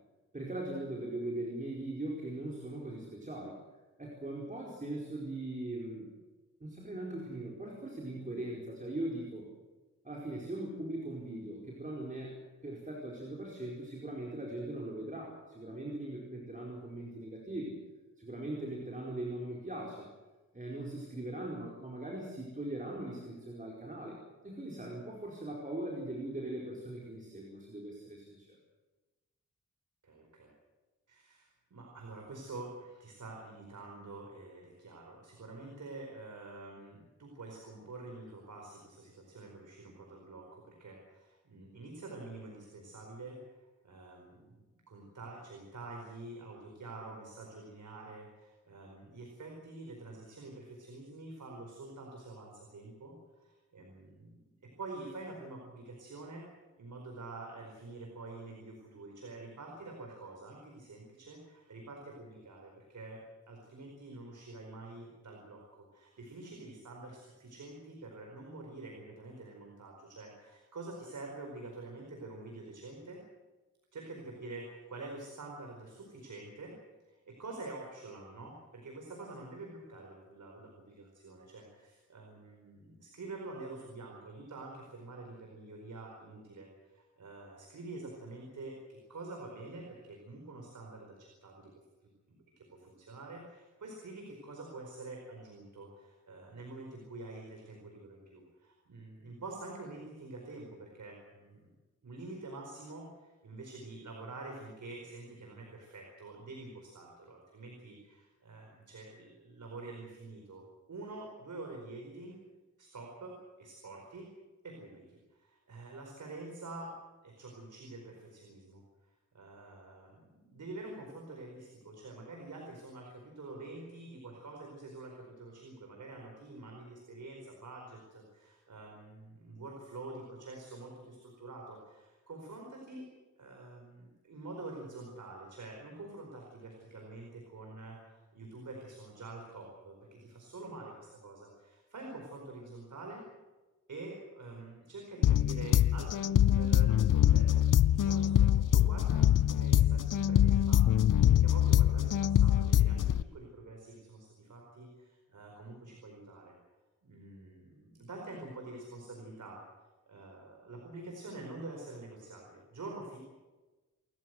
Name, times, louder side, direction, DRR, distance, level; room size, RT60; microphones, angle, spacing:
voice 1, 0.3-3.5 4.0-6.1 6.6-9.5 10.0-12.3 12.6-17.8 18.2-20.1 20.5-24.1 24.4-28.6, right 1 dB, 25° right, -2 dB, 4.7 m, -40 dB
voice 2, 30.0-30.5 31.1-56.5 56.8-63.2 63.5-65.6 65.9-73.2 73.9-76.7 77.1-91.7 92.3-101.7 102.0-112.4 112.8-114.3 114.6-116.9 117.2-118.8 119.3-133.1 133.4-143.2 143.9-156.6 157.0-159.6 160.1-163.2, right 2 dB, 70° right, 1 dB, 4.8 m, -47 dB
sound 1, 145.2-153.2, left 11 dB, 85° left, 0.6 m, -24 dB
28.0 x 14.0 x 8.0 m, 1.2 s
wide cardioid pair, 105°, 31 cm